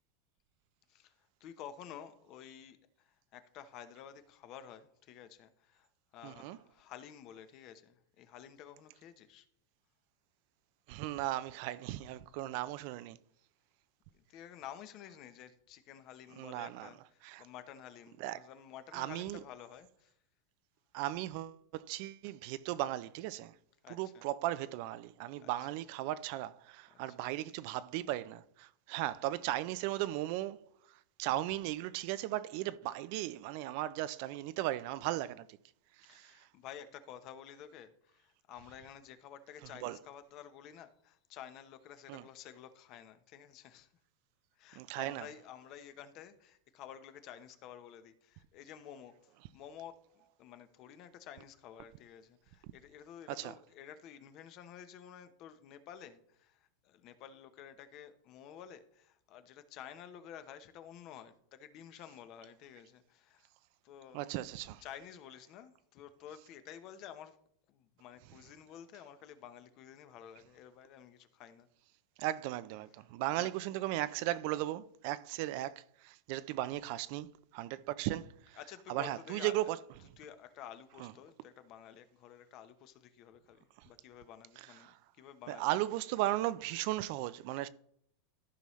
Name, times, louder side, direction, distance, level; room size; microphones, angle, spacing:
voice 1, 0.9-9.5 14.1-20.1 23.8-24.3 25.4-25.8 26.9-27.2 36.0-43.9 44.6-63.5 63.8-64.2 64.8-67.4 67.7-71.7 73.3-73.5 78.6-79.7 80.0-85.8, left 9 dB, 45° left, 0.9 m, -52 dB
voice 2, 6.2-6.6 10.9-13.2 16.4-16.9 17.2-17.4 18.2-18.4 18.9-19.4 20.9-23.5 23.9-30.6 31.2-35.5 36.1-36.3 39.8-40.0 42.1-42.2 44.8-45.3 53.4-53.5 64.1-64.8 72.2-75.7 76.0-77.3 77.5-78.2 78.9-79.8 81.0-81.1 85.5-87.7, right 15 dB, 55° right, 0.4 m, -36 dB
14.0 x 5.5 x 3.1 m
supercardioid pair, 140°, 0 cm